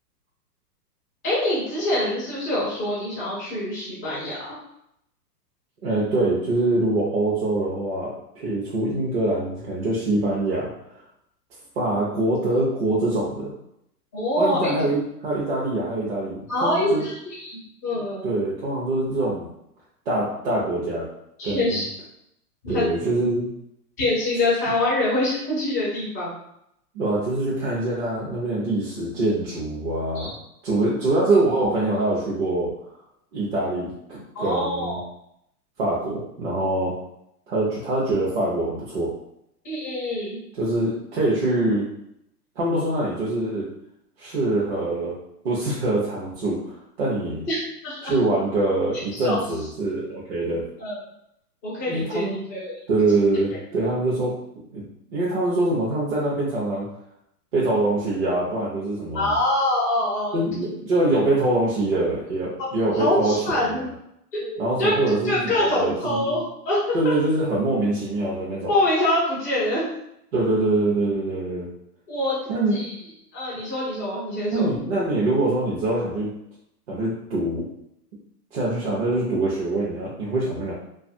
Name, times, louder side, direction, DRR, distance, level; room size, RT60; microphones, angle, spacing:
voice 1, 1.2-4.6 14.1-14.7 16.5-18.3 21.4-21.9 22.6-22.9 24.0-26.3 30.1-30.3 30.7-30.9 34.3-35.0 39.6-40.4 47.5-48.1 48.9-49.4 50.8-51.0 51.6-52.7 53.5-53.6 59.1-60.4 62.6-62.7 62.9-63.8 64.3-64.9 65.2-67.1 68.7-69.9 72.1-73.0 73.3-74.7, left 1 dB, 10° left, -10 dB, 0.4 m, -25 dB
voice 2, 5.8-10.7 11.8-13.5 14.4-17.0 17.9-19.5 20.1-21.1 21.4-21.8 22.7-23.5 26.9-30.3 30.6-32.7 33.3-35.0 35.8-37.0 37.5-39.1 40.6-41.9 42.6-43.7 44.2-45.1 45.4-47.5 48.0-50.7 51.9-52.5 52.9-54.8 55.1-56.9 57.5-59.3 60.3-63.8 64.6-66.4 66.9-68.7 70.3-71.7 72.5-72.8 74.5-76.3 76.9-77.7 78.5-80.7, right 2 dB, 45° right, -6 dB, 0.7 m, -24 dB
2.5 x 2.4 x 2.6 m, 0.77 s
hypercardioid pair, 150°, 48 cm